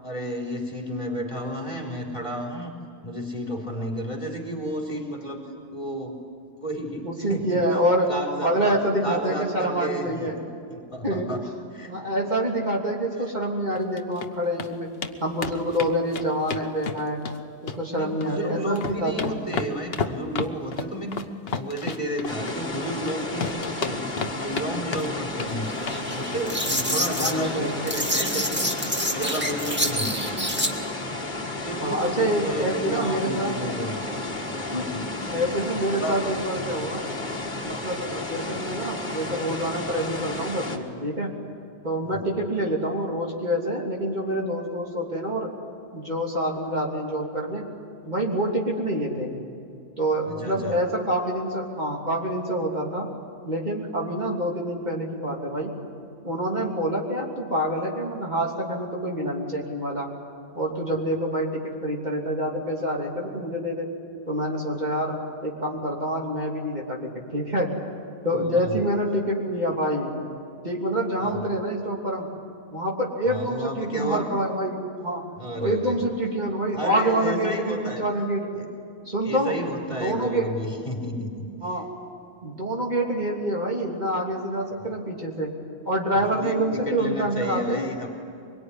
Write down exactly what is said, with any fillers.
अरे ये सीट में बैठा हुआ है, मैं खड़ा हूँ, मुझे सीट ऑफर नहीं कर रहा। जैसे कि वो सीट मतलब वो वही उसी की है और मतलब ऐसा दिखाता है कि शर्म आ रही है। ऐसा भी दिखाता है कि इसको शर्म नहीं आ रही, देखो हम खड़े हैं, हम बुजुर्ग लोग हैं, जवान है, बैठा है, इसको शर्म नहीं आ रही। ऐसा भी दिखाता है भाई, बुजुर्ग लोग होते तो मैं वैसे दे देता हूँ। अच्छा ऐसे ना मेरे साथ ऐसे ना मेरे साथ एक बार क्या हुआ, मतलब ना जैसे रोजाना ट्रैवल करता हूँ बस, ठीक है, तो मैं टिकट ले लेता हूँ रोज की वजह से, लेकिन जो मेरे दोस्त दोस्त होते हैं ना और जो साथ में जाते हैं जॉब करने, भाई वो टिकट नहीं लेते हैं। तो मतलब ऐसा काफी दिन से, हाँ काफी दिन से होता था, लेकिन अभी ना दो तीन दिन पहले की बात है भाई, उन्होंने बोला कि यार तू पागल है क्या, मतलब आज तक हमें तो कोई मिला नहीं चेकिंग वाला, और तू जब देखो भाई टिकट खरीदता रहता, ज्यादा पैसे आ रहे थे तो मुझे दे दे। तो मैंने सोचा यार एक काम करता हूँ, आज मैं भी नहीं लेता टिकट, ठीक है। तो जैसे ही मैंने टिकट लिया भाई, ठीक मतलब जहाँ उतरे ना स्टॉप पर हम, वहां पर एकदम से टीटी मार पड़ा भाई, हाँ एकदम से टीटी मार भाई, आगे वाला गेट पीछे वाला गेट, सुनता हूँ दोनों गेट, हाँ दोनों गेट घेर लिए भाई, ना आगे से जा सकते ना पीछे से, और ड्राइवर ने एकदम से उल्टा चला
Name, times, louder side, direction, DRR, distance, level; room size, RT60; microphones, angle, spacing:
voice 1, 0.0-2.7 3.0-5.4 5.7-6.2 6.6-7.6 8.1-10.4 10.7-11.4 11.7-12.0 17.9-21.1 21.5-25.7 26.1-28.7 29.0-30.4 31.6-34.0 34.7-35.1 35.9-36.4 42.1-42.4 50.3-50.8 68.3-68.8 71.2-71.5 73.3-74.3 75.4-76.0 76.7-78.0 78.6-78.7 79.2-81.5 86.3-88.1, equal, 25° left, 0 dB, 3.9 m, -32 dB
voice 2, 7.0-8.1 8.4-10.4 11.0-11.3 11.9-14.9 15.2-17.2 17.6-19.5 27.1-27.7 31.8-33.7 34.7-34.9 35.3-37.0 37.6-41.4 41.8-45.5 45.9-47.7 48.0-49.3 50.0-53.1 53.4-55.7 56.2-60.1 60.5-63.9 64.3-67.8 68.2-70.1 70.6-72.3 72.7-75.2 75.6-78.6 79.0-79.6 79.9-80.5 81.6-81.9 82.4-85.5 85.8-87.9, right 1 dB, 40° right, -2 dB, 3.3 m, -27 dB
sound 1, 13.7-14.3 14.6-14.7 15.0-15.1 15.4-17.4 17.7-18.3 18.6-23.1 23.4-24.7 24.9-25.5 25.8-26.0 26.3-26.5 26.8-26.9 27.2-27.3, left 5 dB, 60° left, 1.3 m, -32 dB
sound 2, 22.3-40.8, left 2 dB, 45° left, 2.2 m, -32 dB
sound 3, 25.6-30.7, equal, 10° right, 2.3 m, -28 dB
24.0 x 22.5 x 10.0 m, 2.4 s
omnidirectional pair, 1.2 m